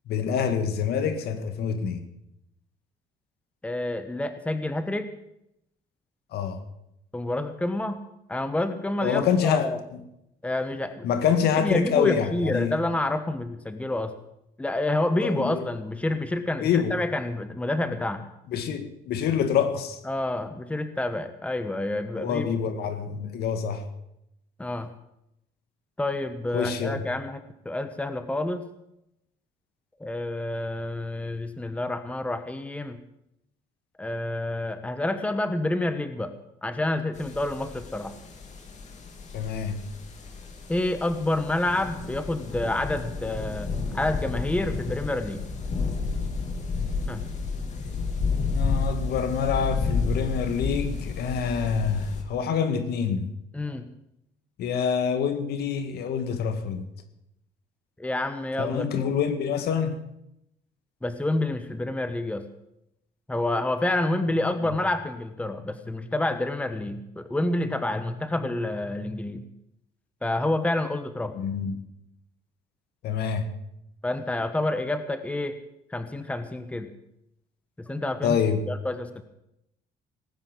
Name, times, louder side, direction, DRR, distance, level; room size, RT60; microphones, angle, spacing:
voice 1, 0.1-2.0 6.3-6.6 9.0-10.0 11.0-12.8 15.2-15.6 16.6-17.0 18.5-20.0 22.2-23.8 26.5-27.0 39.3-39.8 48.5-53.3 54.6-56.8 58.6-60.0 71.3-71.8 73.0-73.5 78.2-78.7, left 7 dB, 70° left, 9 dB, 2.1 m, -26 dB
voice 2, 3.6-5.1 7.1-8.0 8.3-9.8 10.4-11.1 11.3-14.1 14.6-18.2 20.1-22.5 24.6-24.9 26.0-27.4 27.6-28.6 30.0-33.0 34.0-36.3 36.6-38.1 40.7-45.4 47.1-47.2 53.5-53.9 58.0-59.1 61.0-62.4 63.3-69.4 70.2-71.3 74.0-75.6 75.9-76.9 77.8-78.4 78.7-79.2, left 1 dB, 10° left, 10 dB, 1.2 m, -28 dB
sound 1, 37.2-52.2, left 4 dB, 45° left, 3.1 m, -31 dB
18.5 x 9.8 x 7.5 m, 0.81 s
cardioid pair, 110°, 17 cm